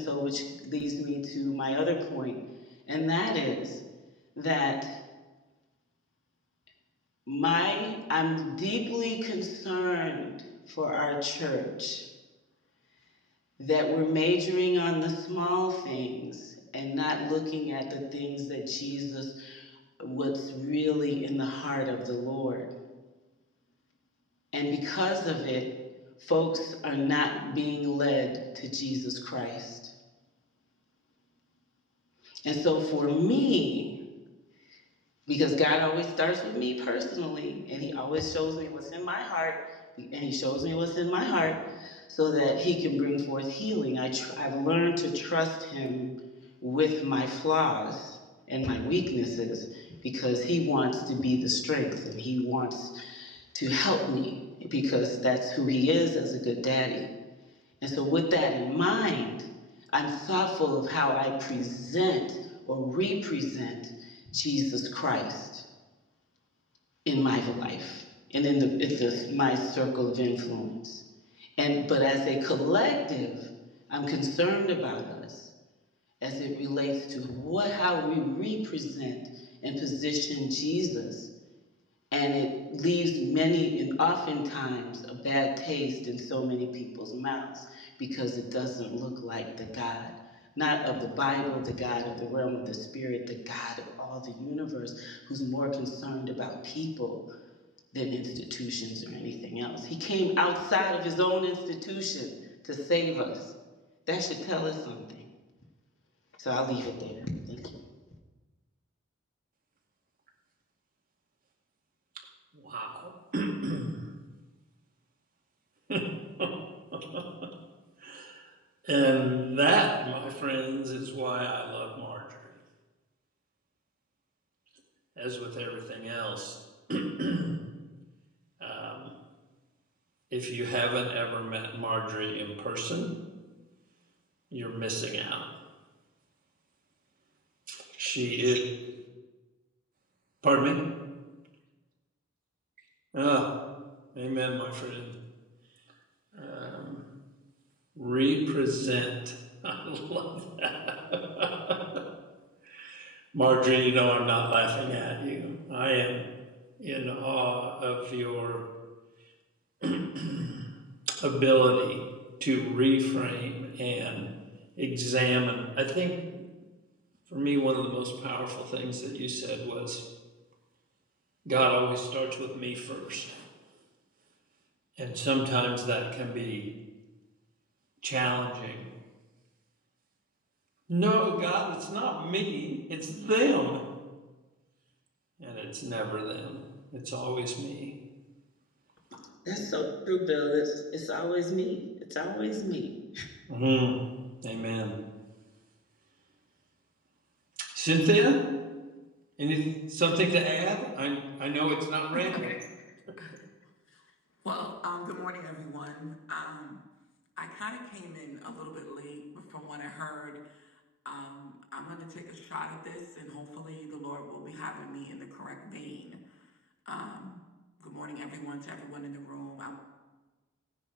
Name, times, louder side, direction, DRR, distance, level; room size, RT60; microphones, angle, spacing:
voice 1, 0.0-2.4 2.9-3.8 4.4-5.0 7.3-10.3 10.7-12.1 13.6-19.7 20.0-22.7 24.5-25.7 26.2-29.9 32.2-33.9 35.3-39.5 40.0-46.1 46.6-48.2 48.5-54.4 54.7-57.1 57.8-59.5 59.9-62.4 62.7-65.6 67.1-68.0 68.3-71.0 71.4-73.5 73.9-75.5 76.2-81.3 82.1-90.1 90.6-97.2 97.9-102.3 102.6-103.5 104.1-105.3 106.4-107.8 189.1-191.8 192.1-192.9 193.1-193.3, left 2 dB, 70° left, 2 dB, 2.0 m, -29 dB
voice 2, 112.5-114.1 115.9-116.0 116.4-116.5 116.9-117.5 118.0-118.5 118.8-122.5 125.2-126.6 126.9-127.6 128.6-129.1 130.3-133.1 134.5-135.4 138.0-138.9 140.4-140.8 143.1-143.4 144.1-145.1 146.3-147.0 148.0-149.4 149.6-152.0 152.7-156.2 156.8-158.6 159.8-160.7 161.1-162.0 162.4-164.3 164.8-166.5 167.3-170.0 171.5-173.5 175.0-176.6 178.0-178.8 180.9-183.8 185.4-186.6 186.9-187.9 189.6-189.7 193.5-193.9 194.4-194.9 197.6-198.4 199.4-202.5, right 1 dB, 45° right, 0 dB, 2.2 m, -29 dB
voice 3, 202.1-202.7 203.2-203.5 203.9-204.0 204.4-206.8 207.4-216.5 216.8-217.4 217.8-219.7, left 2 dB, 90° left, 3 dB, 1.7 m, -41 dB
16.5 x 9.7 x 5.1 m, 1.2 s
head